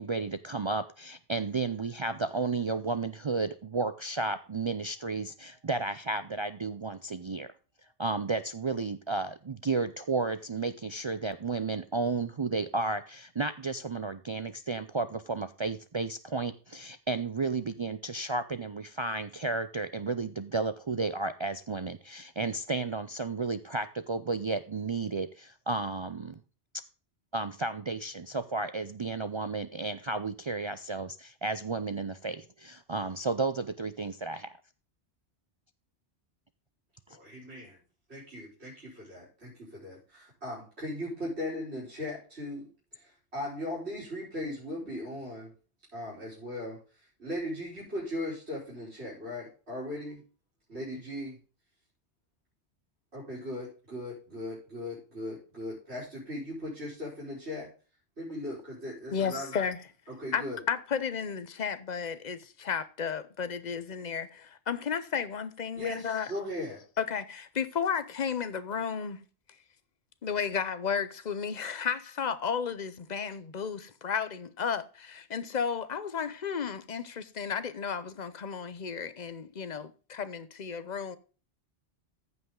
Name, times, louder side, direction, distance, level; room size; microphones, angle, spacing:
voice 1, 0.0-7.5 8.0-26.4 27.3-34.6, right 3 dB, 45° right, 0.3 m, -33 dB
voice 2, 37.1-37.8 38.1-42.7 42.9-45.5 45.9-50.2 50.7-51.4 53.1-57.7 58.2-59.5 60.1-60.6 65.8-66.8, left 1 dB, 70° right, 4.5 m, -38 dB
voice 3, 59.1-59.8 60.3-66.3 67.0-69.2 70.2-81.2, left 6 dB, 45° left, 0.8 m, -33 dB
14.5 x 5.6 x 3.7 m
omnidirectional pair, 1.1 m